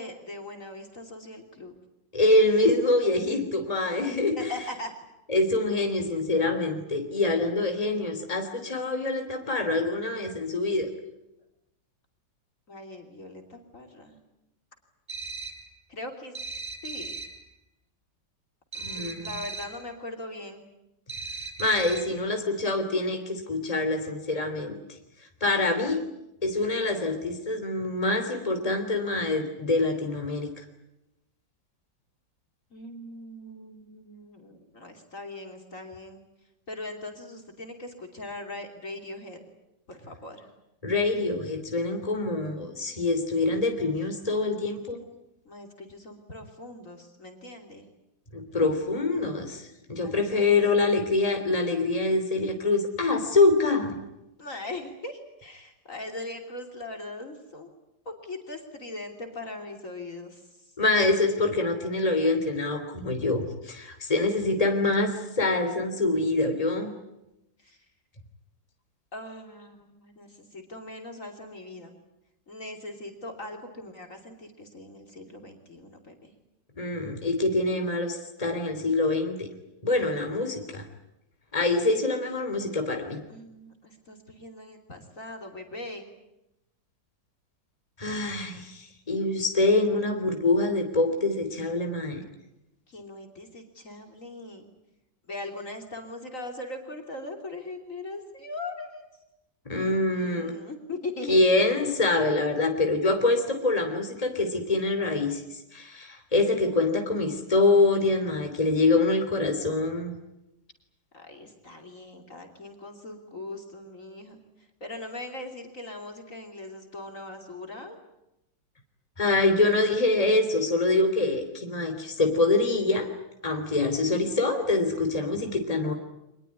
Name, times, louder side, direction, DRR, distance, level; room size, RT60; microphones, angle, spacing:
voice 1, 0.0-1.7 4.4-4.9 12.7-14.2 15.9-16.3 16.8-17.2 18.7-20.6 32.7-36.2 36.7-39.4 39.9-40.5 45.4-47.9 50.0-50.5 54.4-57.7 58.0-60.7 67.6-67.8 69.1-71.9 72.5-76.3 83.3-86.1 92.9-94.7 95.3-99.1 99.7-101.4 111.1-118.0, left 2 dB, 45° left, 3 dB, 3.5 m, -40 dB
voice 2, 2.1-4.5 5.3-10.9 18.8-19.3 21.6-24.8 25.4-26.0 26.4-30.5 40.8-45.0 48.3-54.0 60.8-66.9 76.8-79.5 79.8-80.8 81.5-83.2 88.0-92.2 99.6-100.5 101.3-105.4 105.7-110.2 119.2-123.1 123.4-125.9, left 2 dB, 20° left, 5 dB, 3.3 m, -25 dB
sound 1, 15.1-15.7 16.3-17.4 18.7-19.8 21.1-22.2, right 3 dB, 15° right, 1.9 m, -37 dB
25.5 x 20.5 x 9.8 m, 0.90 s
omnidirectional pair, 2.0 m